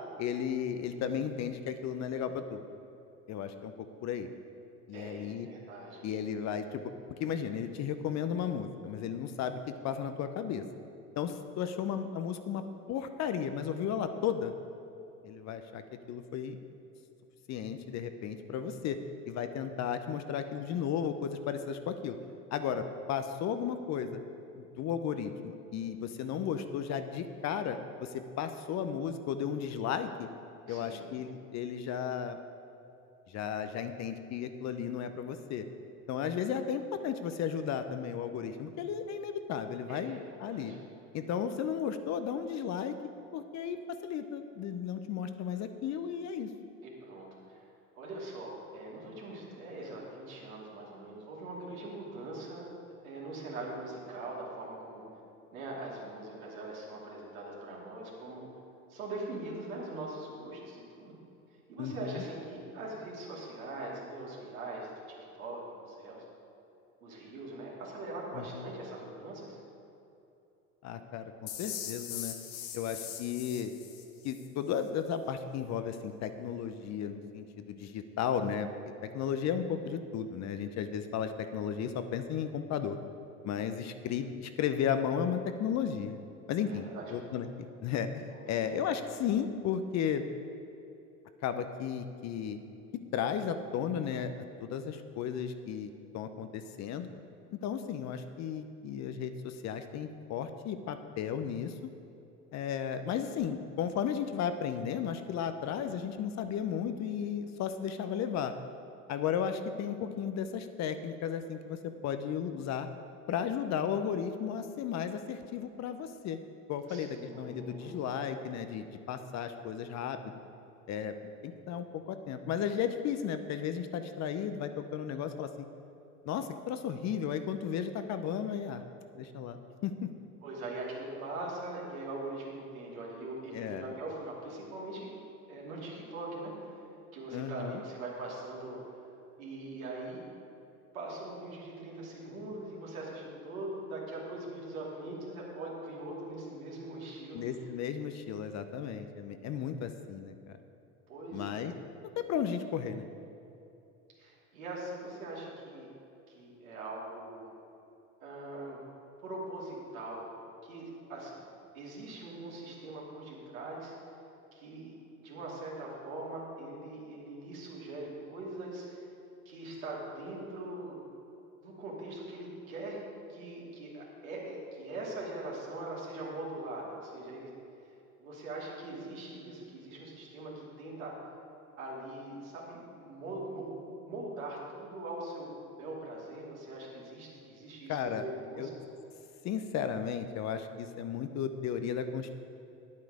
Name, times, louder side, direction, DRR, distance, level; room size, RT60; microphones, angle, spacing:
voice 1, 0.2-2.6 3.3-4.3 4.9-5.5 6.0-6.8 7.2-9.6 9.8-10.6 11.2-14.5 15.2-15.8 16.1-16.6 17.5-19.0 19.3-22.2 22.5-24.2 24.6-30.3 30.7-32.4 33.3-35.6 36.1-40.7 41.1-43.0 43.3-46.5 61.8-62.2 68.3-68.7 70.8-72.3 72.7-73.7 74.2-78.7 79.0-83.0 83.4-86.2 86.5-86.9 87.1-90.2 91.4-92.6 93.1-94.3 94.6-97.1 97.5-101.7 102.5-108.5 109.1-111.8 112.0-112.9 113.3-116.4 116.7-120.4 120.9-121.1 121.4-125.5 126.2-128.8 129.1-129.6 129.8-130.1 133.5-133.9 137.3-137.8 147.3-150.6 151.3-151.7 152.1-153.1 187.9-188.3 188.6-188.7 189.4-192.3, left 8 dB, 40° left, 9 dB, 0.7 m, -34 dB
voice 2, 4.9-6.1 30.7-31.0 39.9-40.8 46.8-47.7 48.0-52.6 53.0-55.0 55.5-58.4 58.9-61.1 61.7-64.9 65.3-66.2 67.0-69.6 86.6-87.1 88.3-88.8 116.9-118.0 130.4-135.1 135.5-136.8 137.1-139.0 139.4-140.2 140.9-147.4 151.1-151.6 154.2-155.9 156.3-157.5 158.2-158.8 159.2-160.3 160.6-161.4 161.7-163.9 164.5-164.9 165.2-169.1 169.4-171.0 171.6-173.0 173.3-177.5 178.2-181.1 181.8-188.7, right 2 dB, 75° right, -4 dB, 2.7 m, -42 dB
sound 1, 71.5-74.5, left 10 dB, 60° left, 1.1 m, -41 dB
10.5 x 8.4 x 4.9 m, 2.8 s
figure-of-eight pair, 70°, 42 cm